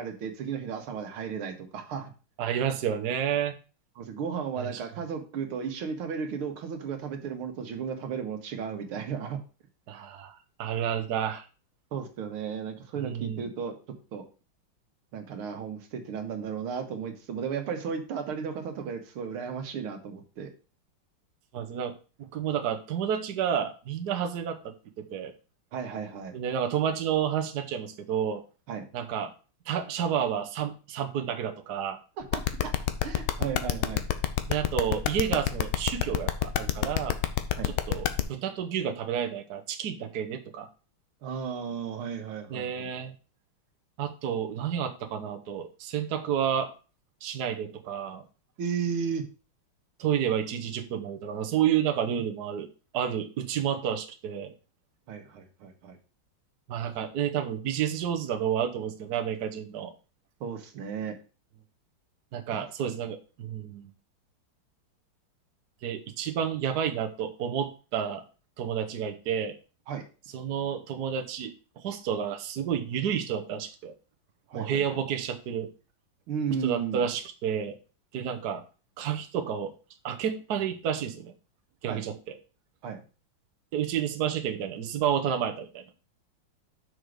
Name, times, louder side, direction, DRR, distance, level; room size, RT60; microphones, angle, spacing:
voice 1, 0.0-2.1 4.0-9.4 11.9-13.8 14.1-14.2 15.1-20.5 25.7-26.4 28.7-28.8 32.2-32.7 33.0-34.0 37.6-37.7 41.2-42.9 48.6-49.3 55.1-56.0 60.4-61.1 62.5-62.6 69.9-70.0 74.5-74.8 76.3-77.0 81.8-82.0 82.8-83.0, right 6 dB, 85° right, 6 dB, 2.1 m, -34 dB
voice 2, 2.4-3.5 4.5-4.8 9.9-11.4 12.9-13.5 21.5-25.3 26.3-28.4 28.9-29.3 29.7-32.0 34.5-37.2 37.6-40.7 42.5-43.1 44.0-46.7 47.2-48.2 50.0-54.5 56.7-59.9 62.3-63.9 65.8-68.2 68.6-69.6 70.3-73.9 74.5-75.7 76.6-77.8 78.1-78.6 79.0-79.7 80.0-81.3 81.8-82.4 83.7-85.8, right 8 dB, 55° right, 6 dB, 1.4 m, -30 dB
sound 1, 32.3-38.2, left 13 dB, 80° left, 1.6 m, -26 dB
6.4 x 5.1 x 6.3 m, 0.34 s
omnidirectional pair, 2.3 m